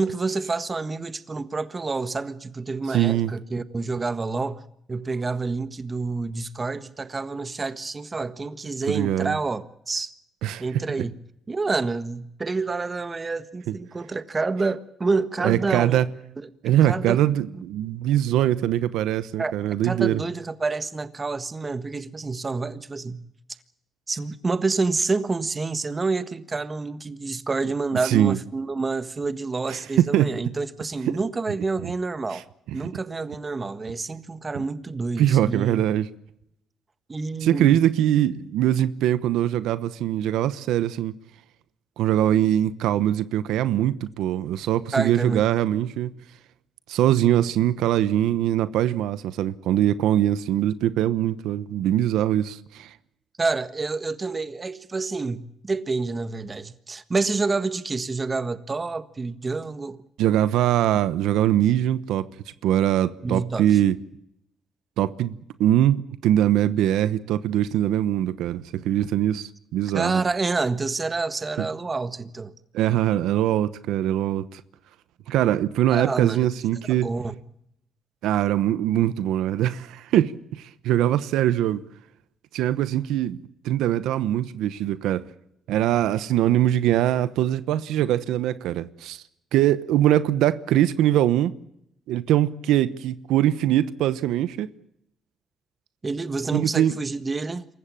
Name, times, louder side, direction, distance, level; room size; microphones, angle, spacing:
voice 1, 0.0-4.6 4.9-10.1 10.6-11.1 11.5-16.0 16.4-16.5 16.8-17.2 19.4-19.5 19.8-23.3 24.1-32.4 32.7-35.8 37.1-37.8 44.9-45.4 53.4-60.0 63.2-63.8 69.9-72.5 75.9-76.5 77.0-77.3 96.0-97.7, right 3 dB, 30° right, 1.5 m, -28 dB
voice 2, 2.9-3.3 8.9-9.3 10.4-10.6 13.7-13.8 15.4-16.1 16.6-20.2 28.0-28.4 29.7-30.3 32.3-32.4 35.2-36.1 37.4-41.1 42.0-46.1 46.9-52.9 60.2-62.3 62.6-64.0 65.0-70.2 71.6-71.7 72.7-74.6 75.3-77.1 78.2-81.8 82.5-83.4 83.6-85.2 85.7-89.2 89.5-91.5 92.1-94.7 96.5-97.0, right 12 dB, 90° right, 1.0 m, -22 dB
27.0 x 15.0 x 8.7 m
cardioid pair, 90°, 0 cm